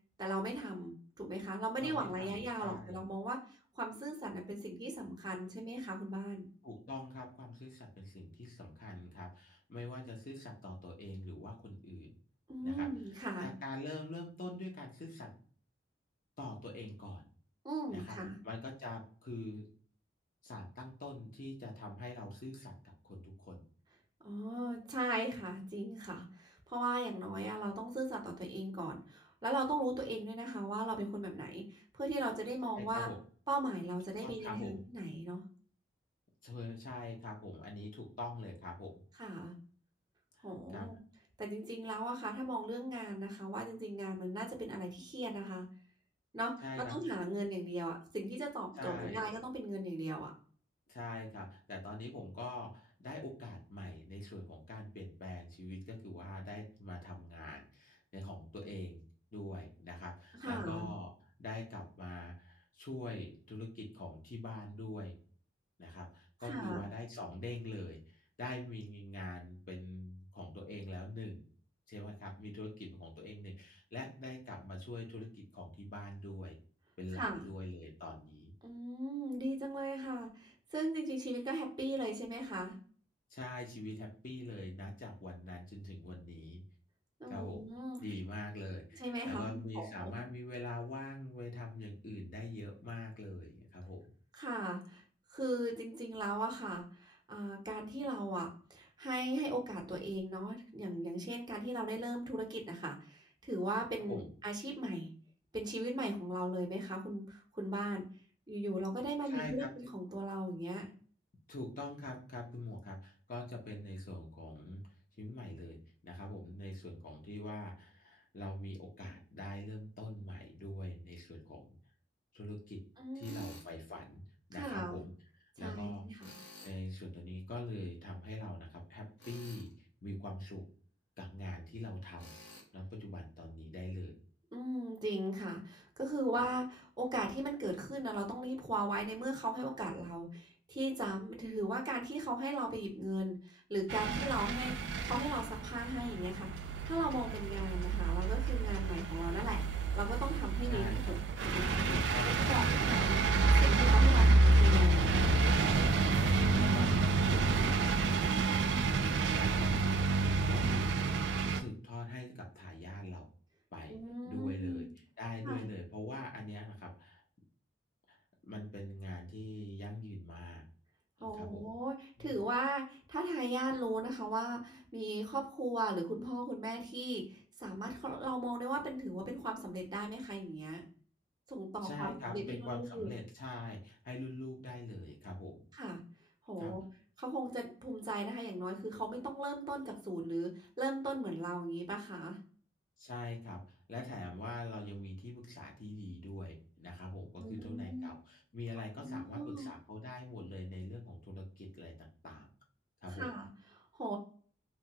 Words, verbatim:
แต่เราไม่ทำ ถูกไหมคะ เราไม่ไเดร้าหไวมั่งทระยะยำ าใชวหรอก แต่เรา่ มองว่าความซื่อสัตย์น่ะเป็นสิ่งที่สำคัญ ใช่ไหมคะคุณบ้าน? ถูกต้องครับ ความซื่อสัตย์เป็นสิ่งที่สำคัญครับ ไม่ว่าจะซื่อสัตย์ต่อตัวเองหรือว่าคนอื่นอืม นะครับ ค่แต่ะ การเริ่ม เริ่มต้นด้วยการซื่อสัตย์ต่อตัวเองก่อนอืม คนะครับ ่ะ มันก็จะ คือสารตั้งต้นที่จะทำให้เราซื่อสัตย์กับคนทุกคน อ๋อ ใช่ค่ะ จริงค่ะ เพราะว่าอย่างน้อยอะเราต้องซื่อสัตย์ต่อตัวเองก่อน แล้วเราต้องรู้ตัวเองด้วยนะคะว่าเราเป็นคนแบบไหน เพื่อที่เราจะได้มอใชง่วคร่าับผม เป้าหมายเราถูกตจะได้้อไงครปในทับผางม ไหนเนาะ เชิญ ใช่ครับผม อันนี้ถูกต้องเลยครับผม ค่ะ โอ้โฮ ครับ แต่จริง ๆ แล้วอะค่ะ ถ้ามองเรื่องงานนะคะว่า จริง ๆ งานมันน่าจะเป็นอะไรที่เครียดนะคะ เนาะ ใช่ครก็ตั้บ องหาเงินอย่างเดียวอะ สิ่งที่จะตอบใชโจทย์เราได้่ ก็ต้องเป็นเงินอย่างเดียวอะ ใช่ครับ แต่ตอนนี้ผมก็ได้โอกาสใหม่ในส่วนของการเปลี่ยนแปลงชีวิต ก็คือว่าได้มาทำงานในของตัวเองด้วยนะครับ คแล่้วก็ะ ได้กลับมาช่วยธุรกิจของที่บ้านด้วยนะครับ ก็ค่คือว่าะ ได้ สอง เด้งเลย ได้มี มีงานเป็นของตัวเองแล้ว หนึ่ง ใช่ไหมครับ มีธุรกิจของตัวเอง หนึ่ง และได้กลับมาช่วยธุรกิจของที่บ้านด้วย เป็นคหล่ักะ ด้วยเลยตอนนี้ อืม ดีจังเลยค่ะ ซึ่งจริง ๆ ชีวิตก็แฮปปีเลยใช่ไหมคะ? ใช่ ชีวิตแฮปปีเลย นับจากวันนั้นจนถึงวันนี้ อืครับผม ม ดีมากเลย ใช่ไหมคะ? แล้วก็มี โอ้โสามารถฮ มีเวลาว่างไปทำอย่างอื่นได้เยอะมากเลยครับผม ค่ะ คือจริง ๆ แล้วอะค่ะ อ่า การที่เราอะให้ ให้โอกาสตัวเองเนาะ อย่าง อย่างเช่น การที่เราได้เริ่มธุรกิจอะค่ะ ถือว่าเปค็นรับผม อาชีพใหม่ เป็นชีวิตใหม่ของเราเลยไหมคะคุณ คุณบ้าน? อยู่ ๆ เราก็ได้มาใชม่ีธุครับ รกิจของตัวเรา อย่างเงี้ย ถูกต้องครับ ครับคุณหมวกครับ ก็จะเป็นในส่วนของชีวิตใหม่เลยนะครับผม ในส่วนของที่ว่าเรามีโอกาสได้เริ่มต้นใหม่ด้วยในส่วนของธุรกิจอืที่เราม ใฝ่ฝันคนะ่ะ ครับผม ใชแล่ ้วก็ค่ะ ในส่วนตรงนี้ก็เลยทำให้เรานะครับแฮปปี มีความสุขกับงานที่เราทำ ณ ปัจจุบันตอนนี้ได้เลย อืม จริงค่ะ ก็คือว่าโอกาสที่มันเกิดขึ้นน่ะ เราต้องรีบคว้าไว้ในเมื่อเขาให้โอกาสเราที่จะ ถือว่าการที่เขาให้เราไปหยิบเงิน หรือการที่เราให้ เขาให้เราซักผ้าให้ อย่างเงี้ยค่ะ ถ้าเรามองเป็นงานน่ะค่ะ มันก็คืองานใหม่ของเรานั่นแหละ เราก็ต้องทำให้ใชดี่ที่ครสัุด บ สิ่งที่เขาให้เราทำคืออะไร? ถูกต้องครับ ใช่ครับ ก็คือสืบทอดให้กับทายาทเราไปอืด้วยเลย ม ได้ค่ด้วยะ เลย เพราะว่าอันเนี้ยนะครับ มันเป็นงานที่ยั่งยืนมากโอ้โฮ ครับผม ถือว่าถ้าทายาทรู้นะคะว่า มีครอบครัวหรือคุณพ่อคุณแม่ที่สามารถ เขา เรามองได้ว่าเป็น ถือว่าเป็นความสำเร็จได้ไหมคะ อย่างเงี้ย ส่งต่อใช่ครความสัำบ เร็จเปใ็ห้ลนความสูำเรก ็จ ใช่ ให้รุ่นลูกได้เลยครับผม ค่ะ โอ้โฮ ครับ เขาคงจะภูมิใจนะคะ อย่างน้อยคือเขาไม่ต้องเริ่มต้นจาก ศูนย์ หรือเริ่มต้นเหมือนเรา อย่างงี้เปล่าคะ? ใช่ครับ และแถมว่าเรายังมีที่ปรึกษาที่ดีด้วยนะครับผม ก็อืคือเจ้านายม เก่า มีอะไรก็สามารถปรึกษาเขาได้หมดเลยในเรื่องของธุรกิจอะไรต่าง ๆ ครับคผ่ะ ม โอ้โฮ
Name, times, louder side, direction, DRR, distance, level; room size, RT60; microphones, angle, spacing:
voice 1, 0.2-3.4 3.8-6.4 12.5-13.5 17.6-18.4 24.2-33.1 33.5-35.4 39.2-39.6 40.4-41.0 41.4-45.7 46.3-50.3 60.4-60.9 66.4-66.8 77.1-77.5 78.6-82.8 87.2-88.2 89.0-90.2 94.4-95.0 95.3-105.1 105.5-108.0 108.5-110.9 123.0-123.4 124.5-125.0 125.6-126.3 134.5-150.9 151.4-151.9 152.2-153.2 153.6-155.2 156.3-156.9 163.9-164.9 165.4-165.6 171.2-180.8 181.5-183.1 185.7-186.0 186.5-186.8 187.2-192.4 197.4-198.1 199.0-199.7 203.1-204.2, right 1 dB, 25° right, 2 dB, 0.6 m, -39 dB
voice 2, 1.8-3.0 6.6-12.1 12.6-12.9 13.4-15.3 16.4-17.3 17.9-18.2 18.4-19.7 20.4-22.7 23.0-23.6 32.7-33.2 34.2-34.8 36.4-38.9 40.7-40.9 46.6-47.0 48.8-49.3 50.9-59.0 59.3-61.1 61.4-65.1 65.8-71.4 71.9-76.6 77.0-78.5 83.3-86.6 87.3-87.7 88.0-94.0 104.0-104.3 109.2-109.7 111.5-114.8 115.2-115.8 116.0-121.8 122.3-122.8 123.1-124.2 124.5-125.1 125.6-126.0 126.6-129.7 130.0-130.6 131.2-132.3 132.7-134.2 147.4-147.5 150.6-151.2 151.8-152.6 152.9-153.1 155.5-160.8 161.1-161.2 161.5-163.3 163.7-164.0 164.3-164.9 165.2-167.2 168.1-168.2 168.5-170.6 171.2-171.7 172.2-172.3 181.8-185.6 186.6-186.7 193.0-193.6 193.9-202.5 203.0-203.3, left 2 dB, 45° left, 0 dB, 0.6 m, -44 dB
Tools, 123.2-123.7 126.2-126.8 129.2-129.7 132.2-132.7, left 2 dB, 80° left, 0.8 m, -53 dB
sound 1, 143.9-161.6, right 3 dB, 65° right, 0.3 m, -29 dB
2.9 x 2.2 x 2.8 m, 0.43 s
head